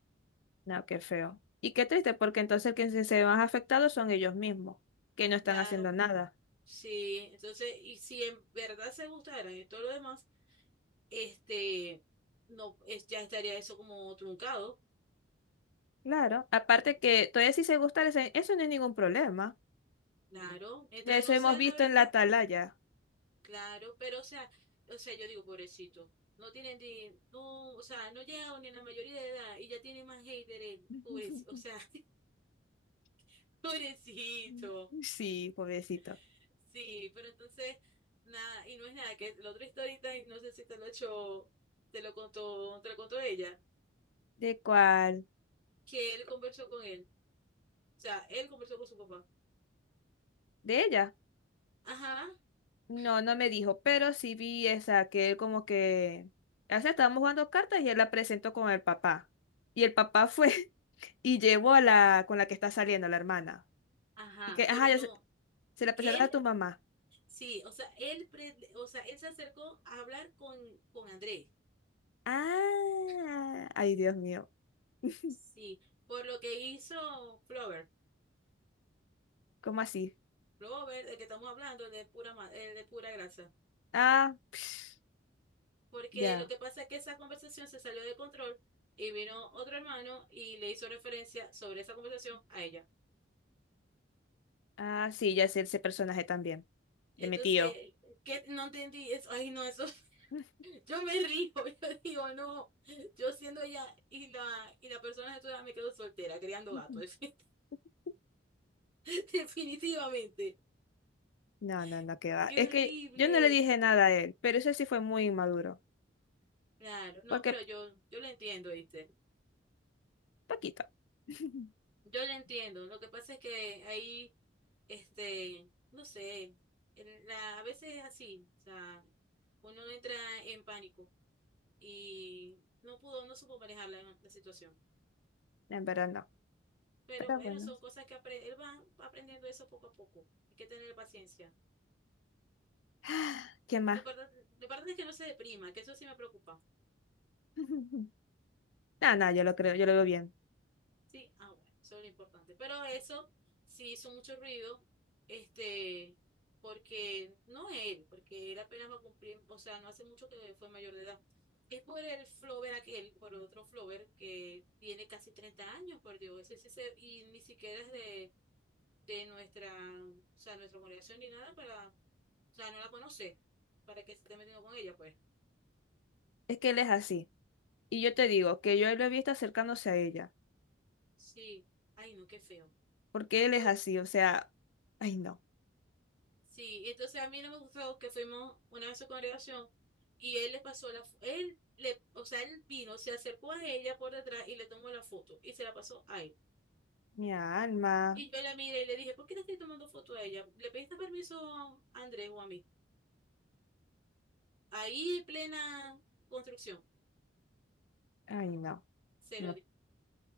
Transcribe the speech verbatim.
No, qué feo. Y qué triste, porque entonces quienes se van afectados son ellos mismos, que no están haciendo Claro, nada. sí. Entonces, y si en verdad se gustaran y todo lo demás, este, no, es, ya estaría eso como truncado. Claro. Aparte que todavía si se gusta, ese- eso no es ningún problema. Claro, De mientras eso no hemos sea la visto en la verdad. atalaya. Claro, pero o sea, o sea, yo digo, pobrecito, no tienen ni, no, o sea, no llegan ni a la mayoría de edad y ya tienen más haters, pobrecito, o sea, pobrecito. Sí, pobrecito. Sí, pero entonces, nada, y no es nada, que la otra historita, no sé si te lo he hecho, te lo contó, te lo contó ella, ¿De cuál? que él conversó con él, o sea, él conversó con su papá. ¿De ella? Ajá, No, no me dijo, pero sí vi esa que él como que, o sea, estábamos jugando cartas y él la presentó con el papá. Y el papá fue y llevó a la con la que está saliendo, la hermana. Y ajá, que, ajá, pero ya se, no, se la presentaste a tu él, mamá. sí, o sea, él, pre- o sea, él se acercó a hablar con, con Andrés. Ah, ay, Dios mío. Sí, por lo que hizo Flower. ¿Cómo así? Flower, del que estamos hablando, el de pura, ma- el de pura grasa. Ah, psh, Porque lo ya. que pasa es que esa conversación se salió de control y vino otro hermano y le hizo referencia sobre esa conversación a ella. Ah, sí, ya sé ese personaje también, de mi tío. Entonces, ¿qué? No entendí eso. Ay, no, eso. Yo me río, yo digo, no. Yo siendo ella y la, y la persona de toda me quedo soltera, criando gatos. Definitivamente. No, no, no, que va. Qué Es que yo no le horrible. dije nada a él, pero eso sí fue muy inmaduro. Claro, no, pero Porque, yo, yo lo entiendo, ¿viste? poquito. Yo lo entiendo. Lo que pasa es que ahí, este, no sé, en la- a veces es así, o sea, uno entra en pánico y no pudo, no supo manejar la, la situación. En verdad no. Pero Pero bueno, bueno. son cosas que apre- él va aprendiendo eso poco a poco. Hay que tener paciencia. ¿Qué Lo más? importante, lo importante es que no se deprima, que eso sí me preocupa. No, no, yo lo creo, yo lo veo bien. Sí, ah, bueno, eso es lo importante. Pero eso sí hizo mucho ruido, este, porque no él, porque él apenas va a cumplir, o sea, no hace mucho que fue mayor de edad. Es por el Flover aquel, por otro Flover que tiene casi treinta años, por Dios, ese, sí se- y ni siquiera es de, de nuestra, o sea, nuestra congregación ni nada para, o sea, no la conoce, para que se esté metiendo con ella, pues. Es que él es así. Y yo te digo que yo lo he visto acercándose a ella. Sí, ay no, qué feo. Porque él es Yo, así, o sea, ay no. sí, entonces a mí no me gustó que fuimos una vez a su congregación y él le pasó la, fo- él le, o sea, él vino, se acercó a ella por detrás y le tomó la foto y se la pasó a él. Mi alma. Y yo la miré y le dije, ¿por qué le estoy tomando foto a ella? ¿Le pediste permiso a Andrés o a mí? Ahí en plena construcción, Ay no. se lo No. di.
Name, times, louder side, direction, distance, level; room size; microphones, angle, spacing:
voice 1, 0.7-1.4 1.6-4.7 5.2-6.3 16.0-19.5 21.1-22.7 30.9-31.6 34.5-34.7 34.9-36.2 44.4-45.2 50.6-51.1 52.9-56.3 56.7-59.2 59.8-60.7 61.0-63.6 64.6-65.1 65.8-66.7 72.3-74.4 75.0-75.4 79.6-80.1 83.9-84.9 86.1-86.4 94.8-96.6 97.2-97.7 100.3-100.4 106.7-107.0 111.6-112.9 113.2-115.8 117.3-117.5 120.5-120.7 121.3-121.7 135.7-136.2 137.3-137.7 143.0-144.0 147.6-148.1 149.0-150.3 176.5-177.2 177.9-180.3 183.1-184.4 185.0-185.4 197.2-198.2 208.3-208.8 209.4-209.6, left 7 dB, 85° left, 0.4 m, -30 dB
voice 2, 5.4-5.9 6.7-10.2 10.5-10.6 11.1-12.0 12.5-14.7 20.3-22.1 23.4-26.1 26.4-31.9 33.3-34.9 36.0-36.4 36.7-37.8 38.3-41.4 41.9-43.6 45.9-47.0 48.0-49.2 51.8-52.4 53.0-53.1 64.2-65.2 66.0-66.3 67.3-71.5 73.1-73.2 75.6-75.8 76.1-77.8 80.6-83.5 85.9-88.6 89.0-92.8 97.2-100.3 100.6-107.2 109.0-110.5 111.8-112.0 112.5-113.6 116.8-119.1 122.0-124.3 124.9-126.5 127.0-129.1 129.6-131.1 131.8-134.7 137.1-139.9 140.6-141.5 143.9-146.6 151.1-151.5 151.8-153.2 153.7-154.8 155.3-156.1 156.6-161.2 161.7-168.3 169.1-171.9 172.5-173.3 174.0-175.1 181.2-181.6 182.0-182.7 183.5-183.7 186.5-189.7 190.2-191.5 191.8-196.3 198.1-202.6 204.7-206.0 206.3-206.8 209.3-209.6, right 2 dB, 30° right, 3.7 m, -44 dB
5.6 x 3.9 x 2.3 m
head